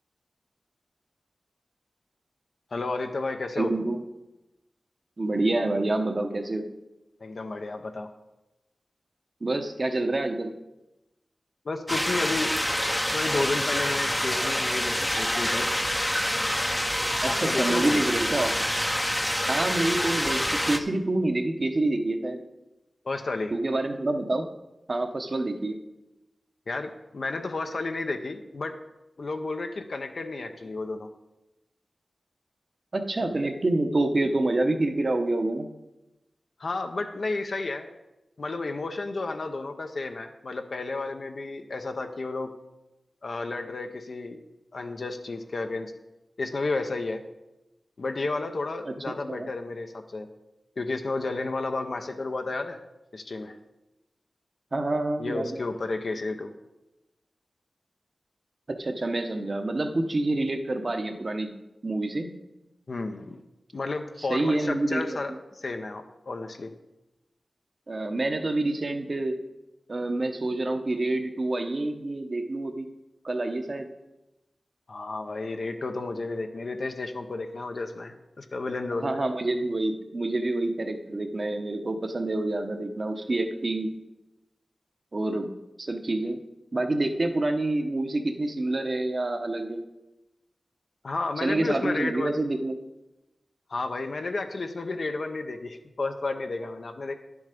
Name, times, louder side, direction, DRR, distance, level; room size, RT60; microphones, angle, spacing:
voice 1, 2.7-3.7 7.2-8.1 11.6-12.6 13.1-15.7 17.3-18.1 23.0-23.5 26.7-28.8 29.2-31.1 36.6-37.9 38.4-42.5 43.2-44.4 44.7-45.9 46.4-47.2 48.0-50.3 50.8-52.8 53.1-53.6 55.2-56.5 62.9-63.4 63.7-66.7 74.9-79.2 91.0-92.4 93.7-97.2, left 3 dB, 65° left, 5 dB, 0.7 m, -32 dB
voice 2, 3.6-4.0 5.2-6.7 9.4-10.5 17.6-18.5 19.5-22.4 23.5-24.5 24.9-25.8 32.9-35.7 48.8-49.5 54.7-55.6 58.7-61.5 61.8-62.3 64.3-65.2 67.9-69.4 69.9-72.9 73.2-73.9 79.0-83.9 85.1-85.5 85.8-86.4 86.7-89.8 91.4-92.7, right 2 dB, 45° right, 6 dB, 0.9 m, -27 dB
sound 1, 11.9-20.8, equal, 10° left, 0.6 m, -27 dB
10.0 x 7.1 x 5.0 m, 0.97 s
wide cardioid pair, 80°, 0 cm